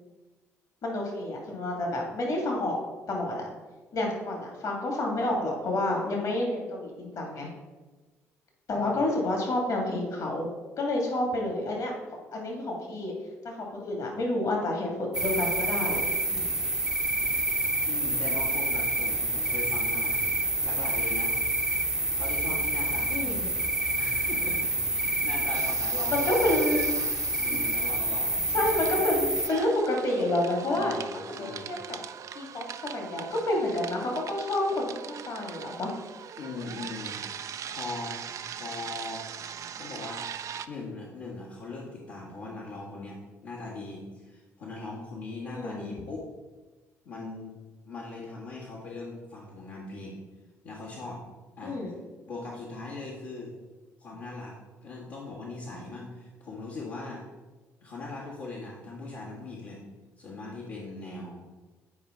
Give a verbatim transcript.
มโนฟรีอะถึงเราจะแบบไม่ได้ฟังออกตลอดอะอย่างแต่ก่อนอะฟังก็ฟังไม่ออกหรอกเพราะว่ายังไม่ได้เรียนเกาหลีจริงจังไงแต่ว่าก็รู้สึกว่าชอบแนวเพลงเขาก็เลยชอบไปเลยอันเนี้ยอันนี้ของพี่แต่ของคนอื่นอะไม่รู้อาจจะเหตุผลเดียวกันก็ได้อืมแต่บางคนแบบผมเคยฟังมาหลายๆเพลงนะเขาจะชอบที่หน้าตาอืมหน้าตาของเรามันก็เป็นใช่มันก็เป็นเป็นเรื่องปกติอยู่แล้วนะเพราะว่าเทียบกับที่ป๊อปสมัยนี้ก็เป็นเหมือนกันนะเขาก็ต้องชอบคนที่หน้าตาอยู่แล้วปะอืมพอพอเขาบอกว่าหนึ่งนะหนึ่งอ่ะเขาเริ่มติดตามเพราะว่านักร้องคนนี้หน้าตาดีพอนักร้องคนนี้หน้าตาดีปุ๊บมันมันเลยทำให้เขาไปเริ่มฟังผลงานเพลงแล้วเขาชอบอ่ะบวกกับสุดท้ายเลยคือความน่ารักก็ต้องบอกว่านิสัยมั้งผมรู้สึกว่าเขาน่ารักทุกคนเลยนะทั้งผู้ชายทั้งผู้หญิงเลยส่วนมากที่เป็นแนว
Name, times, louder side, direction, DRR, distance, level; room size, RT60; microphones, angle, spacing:
voice 1, 0.8-2.8 3.1-3.5 3.9-7.5 8.7-10.5 10.8-11.9 12.3-13.1 13.4-16.6 23.1-23.5 26.1-26.9 28.5-31.0 31.3-32.0 32.3-35.9 45.4-46.0 51.6-51.9, left 1 dB, 55° left, 0 dB, 2.3 m, -29 dB
sound 1, 15.1-29.5, right 1 dB, 5° right, 0.8 m, -28 dB
voice 2, 17.9-20.1 20.6-21.4 22.1-23.2 24.0-26.6 26.9-27.0 27.4-28.9 30.7-31.7 36.4-37.2 37.7-38.2 38.5-39.3 39.8-40.2 40.7-46.3 47.0-47.6 47.8-50.2 50.6-51.2 51.6-51.8 52.3-53.5 54.0-57.2 57.8-59.8 60.2-61.4, left 3 dB, 70° left, -8 dB, 1.6 m, -40 dB
sound 2, 25.5-28.1 28.4-40.7, right 8 dB, 45° right, 0.4 m, -41 dB
9.1 x 5.0 x 3.9 m, 1.2 s
hypercardioid pair, 50°, 7 cm